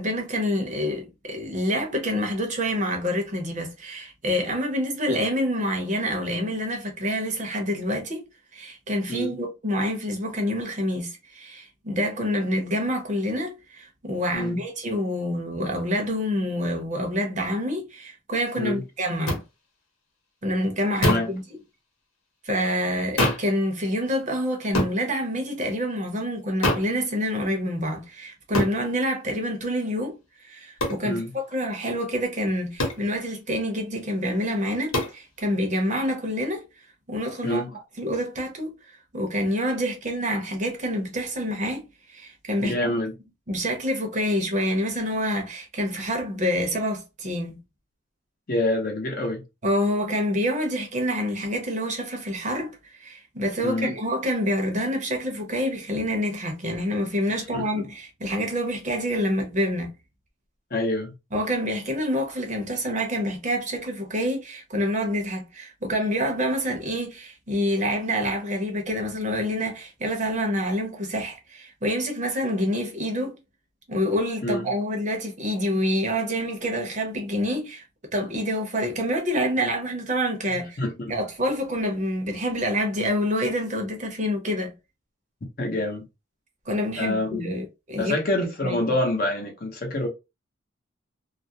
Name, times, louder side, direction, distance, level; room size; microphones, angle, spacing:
voice 1, 0.0-8.3 8.5-19.4 20.4-21.4 22.4-36.6 37.1-37.6 38.0-42.9 43.5-47.6 49.6-59.9 61.3-73.4 73.9-77.8 78.1-80.8 81.1-84.7 86.7-88.1 88.6-88.8, equal, 35° right, 0.7 m, -27 dB
sound 1, 19.3-19.4 21.0-21.4 23.2-23.5 24.7-25.0 26.6-26.9 28.5-28.8 30.8-31.0 32.8-33.1 34.9-35.2, left 1 dB, 90° left, 1.0 m, -24 dB
voice 2, 37.4-37.8 42.6-43.1 48.5-49.4 53.6-53.9 57.5-57.9 60.7-61.1 74.4-74.7 80.8-81.1 85.6-86.1 87.0-87.5 88.0-90.1, left 1 dB, 45° left, 0.7 m, -27 dB
2.4 x 2.0 x 2.7 m
head